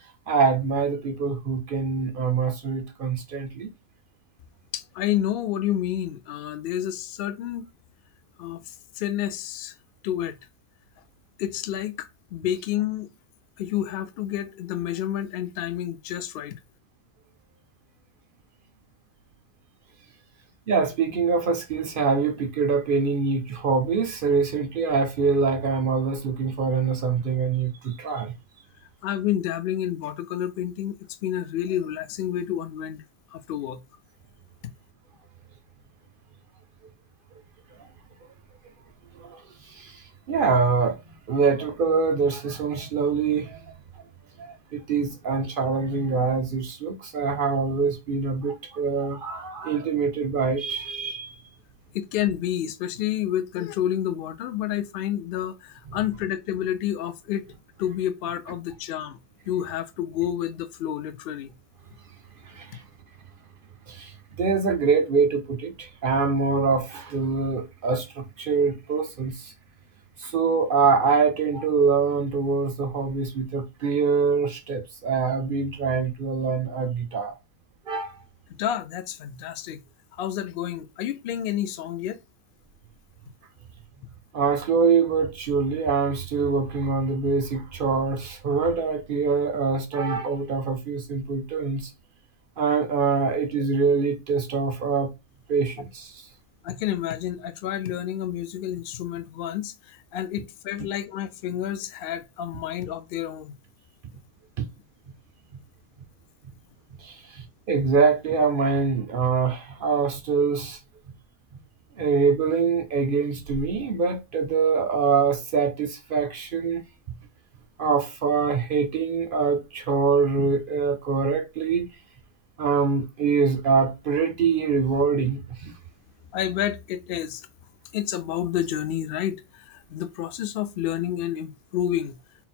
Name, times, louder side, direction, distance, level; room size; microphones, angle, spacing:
voice 1, 0.3-3.7 20.7-28.3 39.1-41.0 41.3-43.7 44.4-51.4 55.9-56.0 62.4-62.8 63.9-69.5 70.2-77.3 77.9-78.2 84.3-91.9 92.6-95.1 95.5-96.3 104.6-104.7 107.0-110.8 111.9-116.8 117.8-121.9 122.6-125.7, right 5 dB, 60° right, 0.5 m, -24 dB
voice 2, 4.7-7.7 8.4-9.7 10.0-10.4 11.4-13.1 13.6-16.6 29.0-33.0 33.3-33.8 34.6-34.7 51.9-57.5 57.8-59.2 59.5-61.6 78.5-79.8 80.1-82.2 96.6-103.6 126.3-127.5 127.9-132.2, left 11 dB, 65° left, 0.5 m, -29 dB
4.0 x 2.2 x 4.2 m
omnidirectional pair, 1.5 m